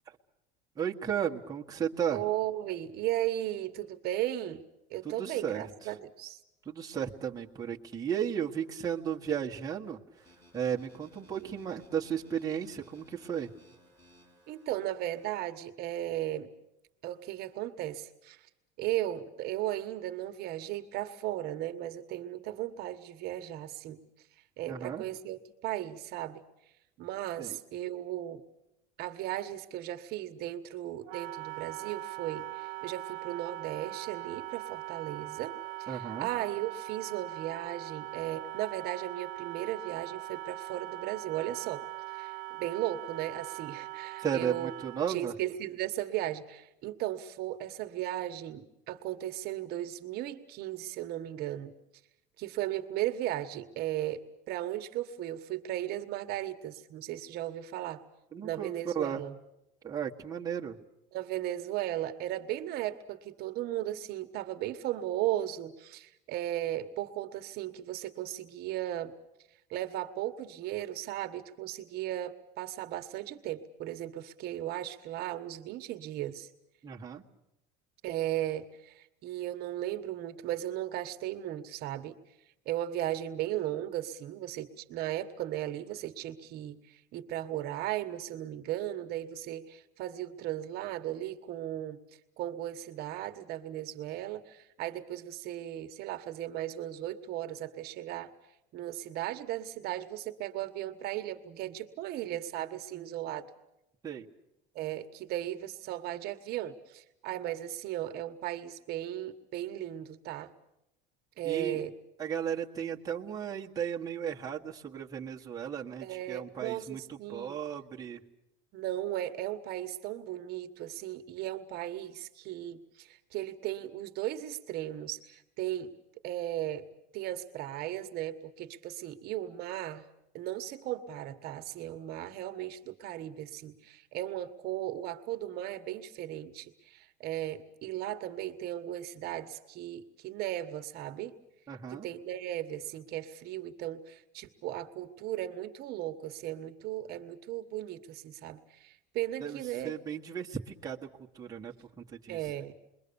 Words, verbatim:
Oi, Cami, como que você tá? Oi, e aí, tudo bem? Eu tô Tudo bem, graças a certo. Deus. Tudo certo também por aqui. E aí, eu vi que você andou viajando. É, me conta um pouquinho mais da sua experiência, como que foi? Então, na verdade, é, é o que que acontece? Eu, eu ainda não viajei para fora, né? Mas eu tenho muita vontade de viajar, assim, para Aham, conhecer outro país, sabe? sim. Mas eu, as viagens que eu já fiz dentro, dentro do Brasil foi, eu já fui para o Nordeste ali, para Fortaleza. Aham, Ah, eu fiz uma viagem. É, na verdade, a minha primeira viagem foi para fora do Brasil. Olha só, bem louco, né? Assim, Sério, é eu muito tinha nova? esquecido dessa viagem. Então, foi, essa viagem aconteceu em dois mil e quinze, se eu não me engano, que foi a minha primeira viagem. É, para onde que eu fui? Eu fui para Ilhas Margaritas. Não sei se você já ouviu falar, Eu na nunca ouvi falar. Venezuela. Ah, que maneiro. Na Venezuela, era bem na época que todo mundo assim estava bem famoso, é, por conta assim que você conseguia levar pouco dinheiro, sabe? Tu conseguia passar bastante tempo. Por exemplo, eu fiquei, eu acho que lá uns vinte dias. Aham, É, e eu não lembro muito, mas eu não gastei muito, sabe? É uma viagem bem longa, assim. Você, t- na época, né, ali você tinha que ir para Roraima, se eu não me engano, daí você fazia o translado ali com, com algumas cidades da Venezuela. Aí depois você, sei lá, fazia mais umas oito horas até chegar numa cidade. Dessa cidade você pega o avião para a ilha, porque é tipo uma ilha, sabe, assim, isolado, sei. é, que daí você só vai de avião. Ai, mas assim, ó, é um país bem, bem lindo, tá? E É, a galera tem até uma ideia meio errada sobre a Venezuela, né? De que é um é, país nossa, muito sim, pobre. não é, é um país tão bonito assim, e é um país que, que ele tem os dois extremos. Tem, é, tem as praias, né? Porque, tipo assim, e o mar não se compara, tá? Assim, é um mar realmente do Caribe, assim. É uma cor, a cor do mar é bem diferente. É, e lá também tem algumas cidades que, que neva, sabe? Que Aham, tem neve, assim, que é frio, então, tipo, a cultura é muito louca, assim, é muito, é muito bonito, assim, sabe? Pena deve que, né, ser bem diversificada a cultura, né? Por conta disso.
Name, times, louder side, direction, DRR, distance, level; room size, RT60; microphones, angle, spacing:
voice 1, 0.7-2.2 5.0-5.9 6.6-10.0 10.5-13.5 24.7-25.0 27.4-27.6 35.9-36.3 44.2-45.3 58.3-59.2 59.8-60.8 76.8-77.2 104.0-104.3 111.4-111.8 112.2-118.2 141.7-142.1 149.4-151.1 151.3-152.5, right 8 dB, 15° right, -1 dB, 1.5 m, -35 dB
voice 2, 2.1-4.6 4.9-6.4 11.3-11.5 14.5-16.5 17.0-18.5 18.8-24.0 24.6-26.4 27.0-28.4 29.0-41.8 42.1-44.7 45.1-51.7 52.4-54.2 54.5-58.0 58.4-59.3 61.1-69.1 69.7-76.5 78.0-82.2 82.6-92.0 92.4-98.3 98.7-103.4 104.7-110.5 111.4-111.9 116.0-117.6 118.7-125.9 126.2-126.8 127.1-130.0 130.3-141.3 141.9-149.9 152.3-152.7, right 13 dB, 50° right, 7 dB, 1.3 m, -36 dB
sound 1, 10.2-15.5, left 1 dB, 10° left, 5.7 m, -61 dB
Wind instrument woodwind instrument, 31.1-45.2, right 21 dB, 80° right, 1.1 m, -41 dB
28.5 x 22.0 x 7.0 m, 0.86 s
cardioid pair, 155°, 21 cm